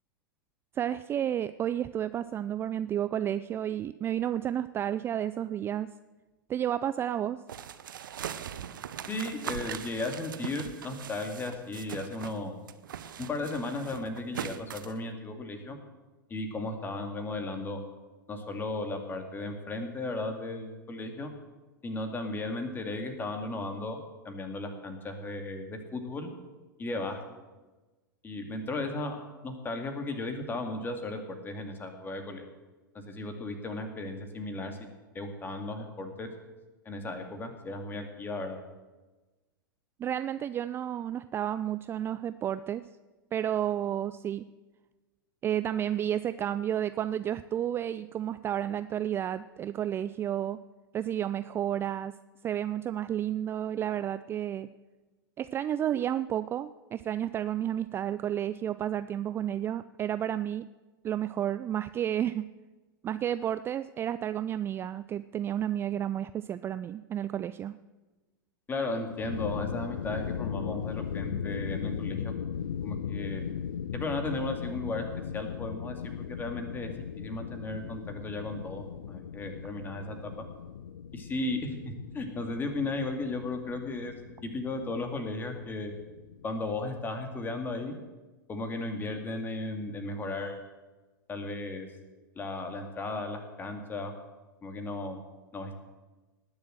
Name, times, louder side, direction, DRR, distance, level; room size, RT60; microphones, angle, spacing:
voice 1, 0.8-5.9 6.5-7.4 40.0-42.8 43.3-44.4 45.4-50.6 50.9-52.1 52.4-54.7 55.4-60.6 61.0-62.4 63.0-67.8, right 10 dB, 20° right, 14 dB, 0.4 m, -31 dB
sound 1, 7.5-12.4 12.7-15.0, right 9 dB, 65° right, 0.8 m, -40 dB
voice 2, 9.1-12.5 13.2-15.8 16.3-17.8 18.3-21.3 21.8-24.0 24.2-26.3 26.8-27.4 28.2-29.2 29.4-32.4 33.0-34.8 35.1-36.3 36.9-38.6 68.7-72.3 72.8-73.5 73.9-75.1 75.3-80.5 81.1-84.1 84.4-86.0 86.4-88.0 88.5-90.6 91.3-91.9 92.4-94.1 94.6-95.2 95.5-95.8, left 2 dB, 15° left, 5 dB, 2.4 m, -35 dB
sound 2, 69.1-87.9, left 8 dB, 65° left, 0.6 m, -38 dB
19.0 x 7.2 x 7.7 m, 1.2 s
figure-of-eight pair, 100°, 12 cm